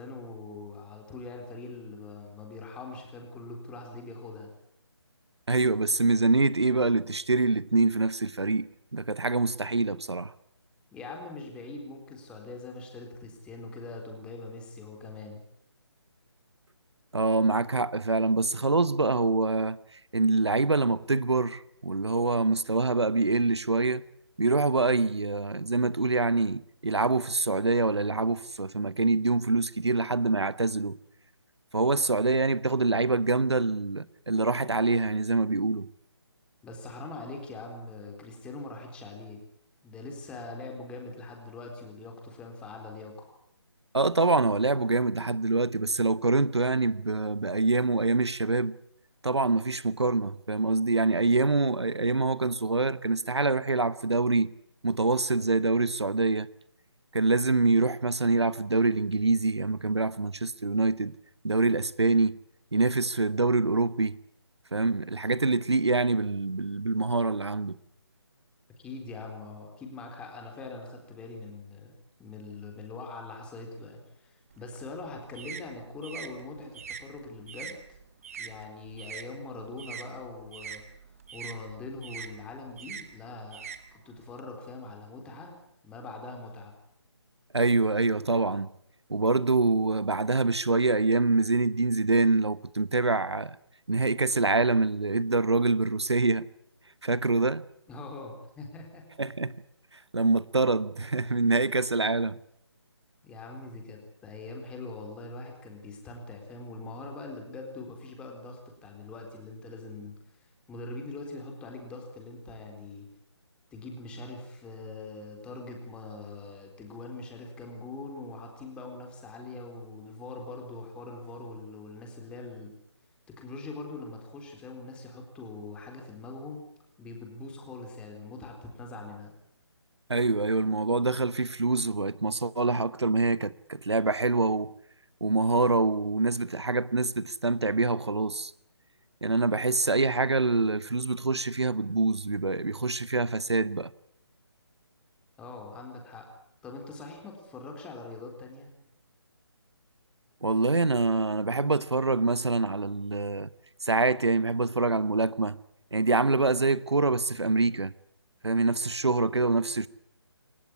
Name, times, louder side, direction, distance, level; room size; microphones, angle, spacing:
voice 1, 0.0-4.5 10.9-15.4 36.6-39.4 39.8-43.3 68.8-78.0 78.4-80.8 81.3-83.6 83.9-85.5 85.8-86.7 97.9-99.1 103.2-110.2 110.7-113.1 113.7-122.7 123.3-126.6 127.0-129.3 145.4-146.3 146.6-148.7, left 3 dB, 5° left, 3.9 m, -42 dB
voice 2, 5.5-8.7 8.9-10.3 17.1-24.0 24.4-31.0 31.7-35.9 43.9-48.7 49.2-54.5 54.8-56.5 57.1-61.1 61.4-62.3 62.7-64.2 64.7-67.7 87.5-88.7 89.1-93.6 93.9-96.4 97.0-97.6 99.2-99.5 100.1-102.4 130.1-134.7 135.2-138.5 139.2-143.9 150.4-153.5 153.8-155.6 155.9-157.9 158.4-159.9, right 3 dB, 70° right, 0.9 m, -25 dB
sound 1, 74.5-79.3 79.6-84.4, right 7 dB, 30° right, 2.0 m, -43 dB
27.5 x 15.0 x 9.9 m
figure-of-eight pair, 150°, 14 cm